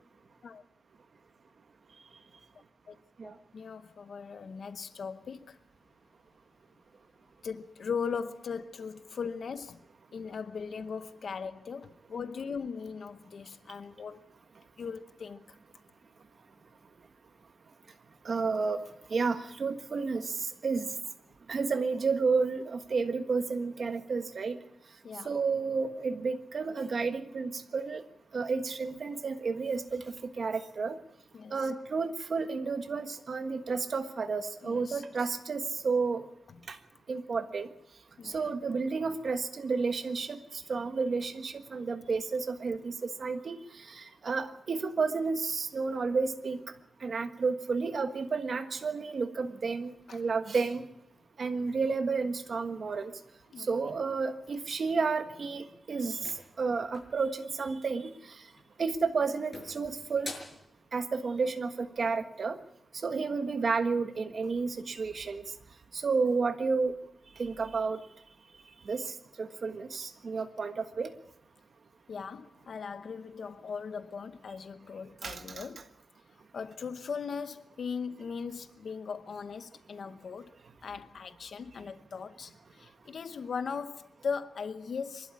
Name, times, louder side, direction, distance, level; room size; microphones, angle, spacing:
voice 1, 3.5-5.6 7.4-9.8 10.1-14.2 14.8-15.4 25.0-25.3 31.3-31.7 34.6-35.3 36.5-36.7 38.2-38.5 50.1-50.2 53.5-53.7 72.1-75.9 76.5-80.5 80.8-85.3, left 6 dB, 65° left, 0.9 m, -39 dB
voice 2, 18.2-18.8 19.1-20.9 21.5-24.6 25.2-28.0 28.3-30.0 30.4-31.0 31.5-36.2 36.7-36.8 37.1-37.7 38.2-46.6 47.0-50.8 51.4-53.1 53.6-56.3 56.6-58.1 58.8-60.3 60.9-62.6 63.0-65.4 65.9-66.9 67.4-68.0 68.8-71.1 75.2-75.6, right 4 dB, 55° right, 1.5 m, -31 dB
sound 1, 56.0-57.2 58.5-58.9 59.2-60.7, left 2 dB, 30° left, 6.3 m, -46 dB
26.0 x 12.0 x 8.5 m
wide cardioid pair, 105°, 0 cm